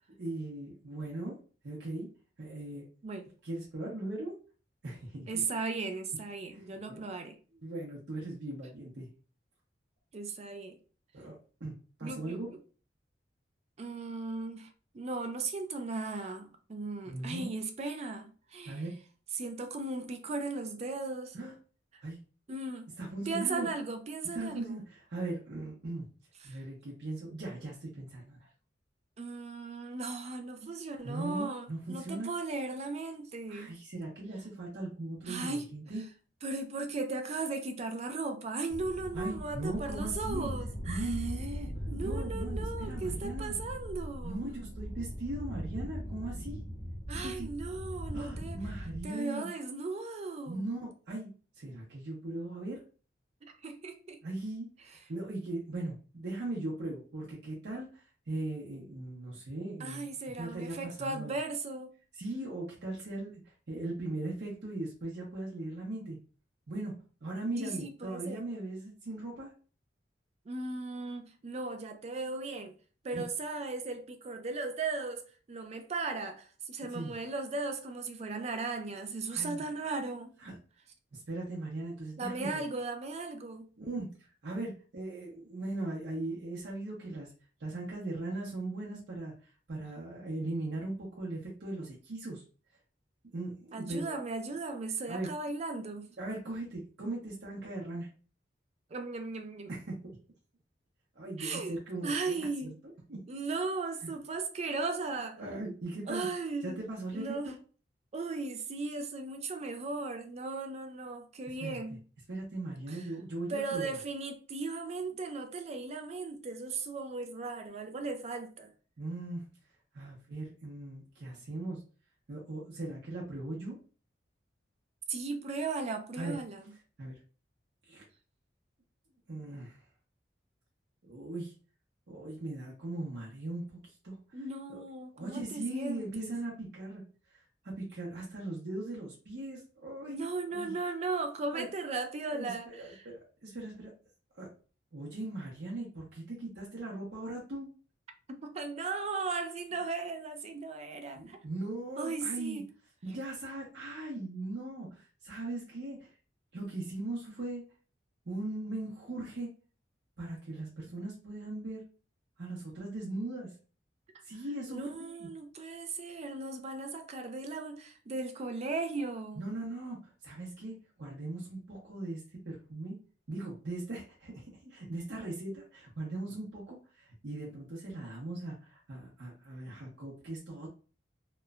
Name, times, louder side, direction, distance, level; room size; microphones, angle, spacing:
voice 1, 0.2-1.3 1.6-2.1 2.4-2.8 3.4-4.3 4.8-5.4 6.5-7.1 7.6-9.1 11.1-11.7 12.0-12.5 17.1-17.5 18.7-18.9 21.3-21.5 22.0-22.2 23.0-23.7 24.3-26.0 26.4-28.5 31.0-32.3 33.5-36.0 39.1-40.5 40.9-41.7 42.0-43.6 44.2-46.6 47.1-47.5 48.1-49.5 50.5-51.3 51.6-52.8 54.2-60.1 60.4-61.3 62.2-63.3 63.7-66.2 66.7-66.9 67.2-69.5 73.1-73.2 76.9-77.1 79.3-79.6 80.4-80.5 81.1-82.6 83.8-84.1 84.4-87.3 87.6-89.3 89.7-92.4 93.3-94.1 95.1-95.3 96.2-98.1 99.7-99.9 101.2-102.7 103.1-103.2 104.0-104.2 105.4-106.3 106.6-107.5 111.6-111.8 112.3-114.0 119.0-119.4 119.9-121.8 122.3-123.8 126.2-126.4 127.0-127.1 127.9-128.0 129.3-129.8 131.0-131.5 132.1-134.2 134.7-134.8 135.1-137.0 137.6-140.2 140.5-140.7 141.5-141.7 142.3-143.9 144.4-144.5 144.9-147.7 151.2-152.6 153.0-156.1 156.5-157.6 158.3-159.5 160.2-161.8 162.4-163.5 164.2-164.8 165.2-165.3 169.3-170.0 170.2-173.0 173.3-174.4 174.7-180.7, right 2 dB, 65° right, 0.7 m, -39 dB
voice 2, 5.3-7.4 10.1-10.8 12.0-12.6 13.8-18.8 19.3-21.4 21.9-22.0 22.5-22.9 23.3-24.8 26.4-26.6 29.2-33.7 35.3-35.7 36.4-41.1 41.9-44.5 47.1-48.6 49.0-50.7 53.4-54.2 59.8-61.9 67.6-68.4 70.5-72.7 73.0-75.2 75.5-80.3 82.2-83.7 93.7-96.1 98.9-99.7 101.4-102.7 103.3-105.4 106.1-106.8 107.1-107.5 108.1-112.0 112.9-113.1 113.5-118.7 125.1-126.7 134.3-136.3 140.1-143.1 148.3-151.4 152.0-152.7 164.7-169.4, right 3 dB, 35° right, 0.4 m, -37 dB
sound 1, 38.7-49.1, equal, 35° left, 0.9 m, -39 dB
3.0 x 2.1 x 2.3 m
head